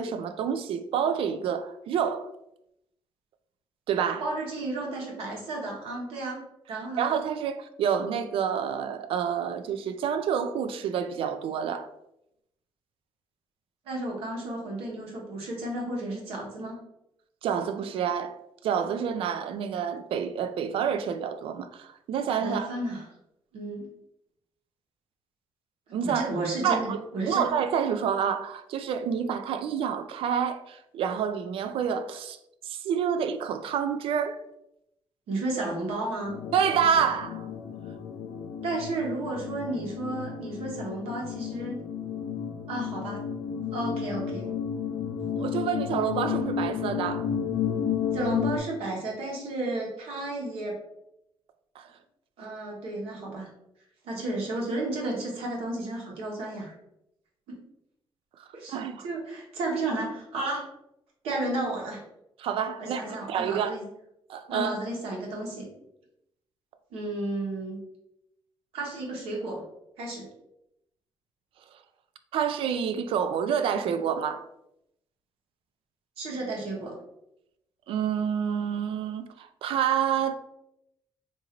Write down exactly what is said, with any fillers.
什么东西包着一个肉，对吧？包着这个肉，但是白色的啊，对啊。然后然后它是有那个呃，就是江浙沪吃的比较多的。但是我刚刚说了馄饨，你又说不是，江浙沪吃是饺子吗？饺子不是啊，饺子是南那个北呃北方人吃的比较多嘛。你再想一想，南方的，嗯，你想，我这我是真，我是真，我再再去说啊，就是你把它一咬开，然后里面会有吸溜的一口汤汁儿。你说小笼包吗？对的。但是如果说你说你说小笼包，其实啊，好吧，OK OK，我就问你，小笼包是不是白色的？小笼包是白色，但是它也，呃，对，那好吧，那确实是，我觉得你这个这猜的东西真的好刁钻呀，是就猜不上来。好了，该轮到我了，好吧，那你我想想，我讲一个，脑子里我脑子嗯，里想一个东西，嗯，它是一个水果，开始，它是一种热带水果吗？是热带水果，嗯，它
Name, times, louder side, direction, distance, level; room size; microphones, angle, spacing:
voice 1, 0.0-2.3 3.9-4.3 7.0-11.9 17.4-22.7 25.9-26.3 26.6-32.4 32.6-34.4 36.5-37.5 45.4-47.3 51.8-51.9 58.4-59.1 62.4-63.0 63.3-63.8 64.3-64.8 72.3-74.4 77.9-80.3, right 8 dB, 75° right, 0.3 m, -28 dB
voice 2, 4.2-7.1 13.8-16.8 22.4-23.0 23.5-23.9 26.0-27.5 35.3-36.3 38.6-41.8 42.7-43.2 43.7-44.5 48.1-50.8 52.4-53.5 54.0-56.7 57.5-57.6 58.5-60.6 61.2-62.0 62.8-63.8 64.5-65.7 66.9-67.8 68.7-69.6 70.0-70.3 76.2-76.9, right 2 dB, 90° right, 1.0 m, -32 dB
sound 1, 36.2-48.6, left 7 dB, 80° left, 0.4 m, -32 dB
3.8 x 2.6 x 2.9 m
cardioid pair, 85°, 10 cm